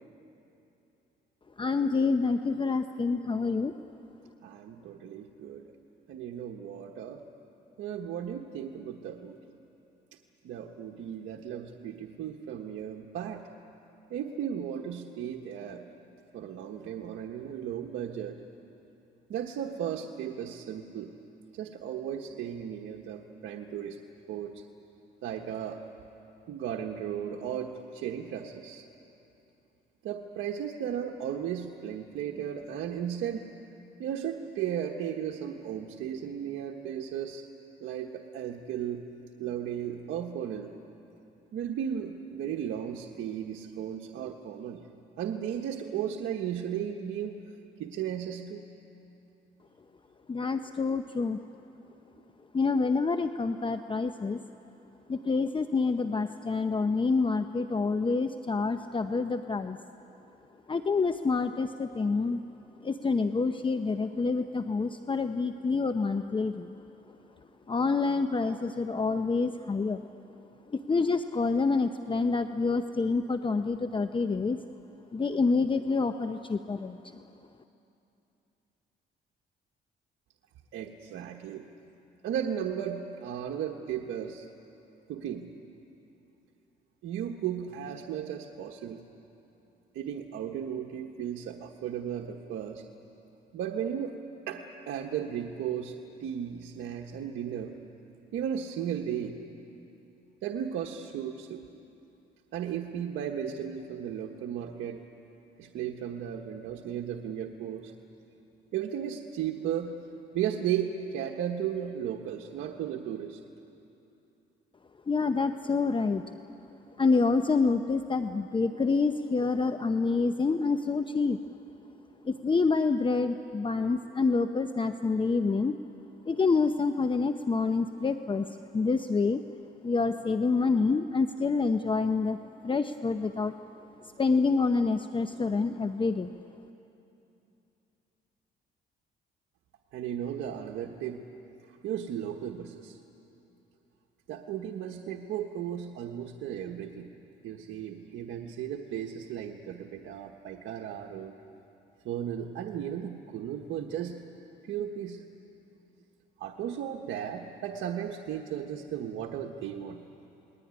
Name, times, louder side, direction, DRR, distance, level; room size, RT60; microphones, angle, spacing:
voice 1, 1.6-3.7 50.3-51.4 52.5-54.4 55.1-59.8 60.7-62.4 62.8-66.7 67.7-70.0 70.7-74.6 75.1-77.0 115.1-116.4 117.0-121.4 122.2-125.8 126.3-128.5 128.7-129.4 129.8-132.4 132.6-133.5 134.2-136.3, left 4 dB, 25° left, 8 dB, 0.8 m, -27 dB
voice 2, 4.4-5.7 6.1-7.2 7.8-9.4 10.4-13.5 14.1-15.8 16.3-18.4 19.3-21.1 21.5-24.0 24.3-24.6 25.2-25.8 26.5-28.9 30.0-33.5 34.0-37.4 37.8-39.0 39.4-40.7 41.5-44.8 45.2-47.4 47.8-48.6 80.7-81.6 82.2-84.5 85.1-85.5 87.0-89.0 89.9-92.8 93.5-94.2 94.5-97.7 98.3-99.4 100.4-101.6 102.5-105.0 105.6-107.9 108.7-109.9 110.3-113.4 139.9-141.2 141.7-143.0 144.3-147.1 147.4-151.4 152.0-154.2 154.6-155.2 156.4-160.0, right 9 dB, 80° right, 1 dB, 1.3 m, -35 dB
28.5 x 20.5 x 9.7 m, 2.9 s
cardioid pair, 90°, 20 cm